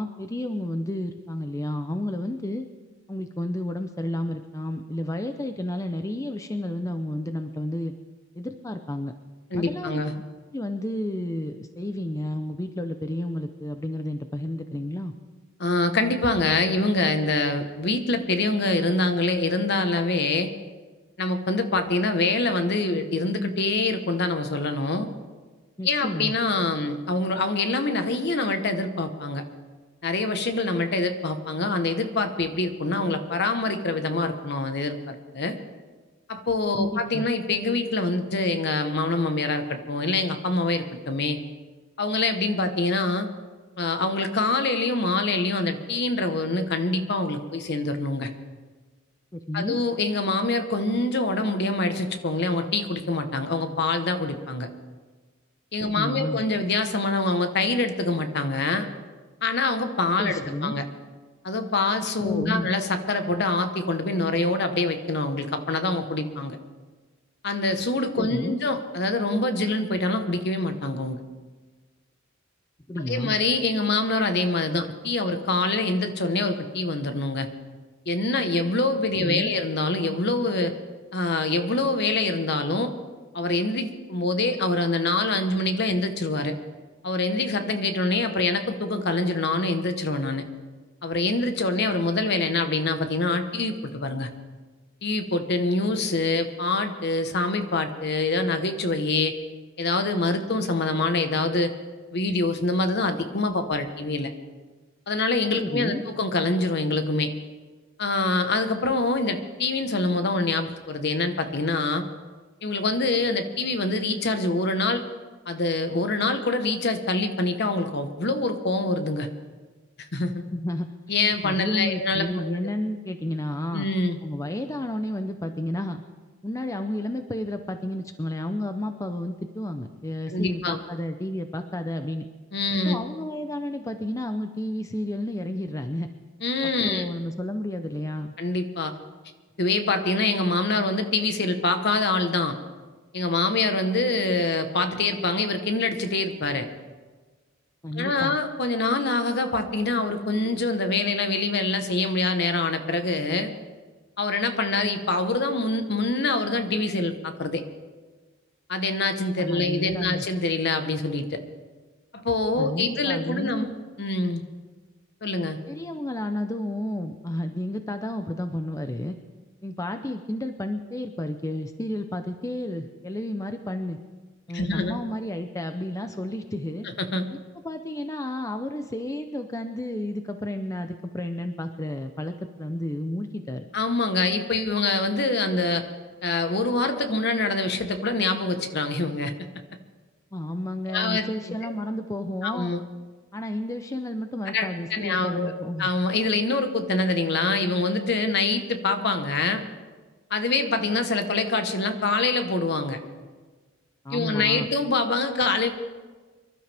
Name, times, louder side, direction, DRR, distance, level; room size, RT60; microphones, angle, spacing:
voice 1, 0.0-2.7 3.1-7.9 8.4-9.1 9.6-10.0 10.5-15.1 25.8-26.3 36.8-37.3 49.3-49.8 55.8-56.4 60.2-60.8 62.2-62.7 68.2-68.6 72.9-73.4 79.2-79.5 105.6-106.0 120.5-120.9 121.4-123.9 124.2-126.0 126.4-132.2 132.8-136.1 136.6-138.3 147.8-148.4 159.4-160.2 162.6-163.7 165.7-169.2 169.6-174.0 174.5-176.9 177.3-183.7 190.3-192.7 193.3-195.9 204.0-204.7, left 1 dB, 15° left, 7 dB, 0.6 m, -31 dB
voice 2, 9.5-10.1 15.6-20.5 21.2-25.1 25.8-29.4 30.0-35.6 36.3-41.4 42.0-43.3 43.8-48.3 49.5-54.7 55.7-58.9 59.4-60.8 61.4-66.6 67.4-71.2 73.1-77.5 78.1-80.7 81.1-82.9 83.3-86.5 87.0-90.4 91.0-94.3 95.0-99.3 99.8-101.7 102.1-104.3 105.1-107.3 108.0-112.0 112.6-115.0 115.5-119.3 120.1-120.4 121.1-122.6 123.7-124.2 130.3-130.8 132.5-133.0 136.4-137.0 138.4-138.9 139.6-142.6 143.1-146.7 147.9-153.5 154.2-157.6 158.7-161.4 162.1-163.7 164.0-164.4 165.2-165.6 174.5-174.9 176.8-177.2 183.7-185.8 186.2-189.3 190.9-191.3 191.6-191.7 192.4-192.8 194.5-195.5 195.8-199.7 200.3-203.0 204.1-205.7, left 3 dB, 55° left, 8 dB, 1.1 m, -25 dB
25.0 x 12.0 x 3.4 m, 1.4 s
head